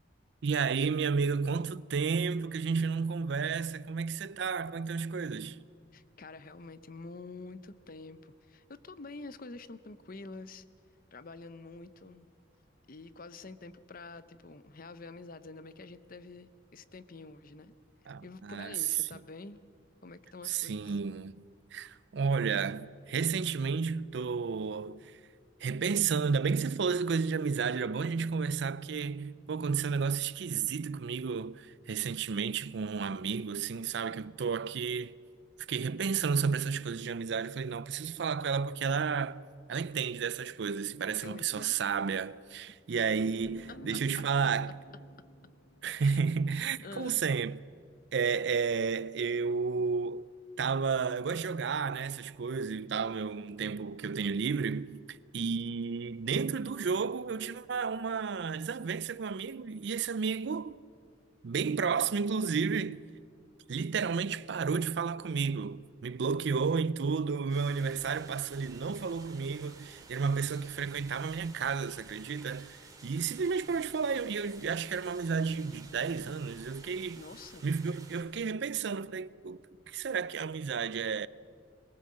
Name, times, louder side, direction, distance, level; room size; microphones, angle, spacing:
voice 1, 0.4-5.6 18.1-18.8 20.5-21.4 21.7-25.2 25.6-35.1 35.7-39.4 39.7-44.8 45.8-47.6 48.1-50.3 50.6-60.8 61.4-63.1 63.7-77.2 77.6-81.3, right 5 dB, 65° right, 0.5 m, -32 dB
voice 2, 5.9-10.6 11.1-12.3 12.9-17.7 18.0-19.6 20.0-21.0 41.2-41.8 43.7-44.3 46.0-46.2 46.5-47.2 77.2-77.7, left 3 dB, 50° left, 0.8 m, -47 dB
sound 1, 43.0-46.7, equal, 70° left, 1.3 m, -53 dB
sound 2, 67.5-78.2, right 3 dB, 20° right, 2.4 m, -53 dB
22.5 x 19.0 x 7.6 m
head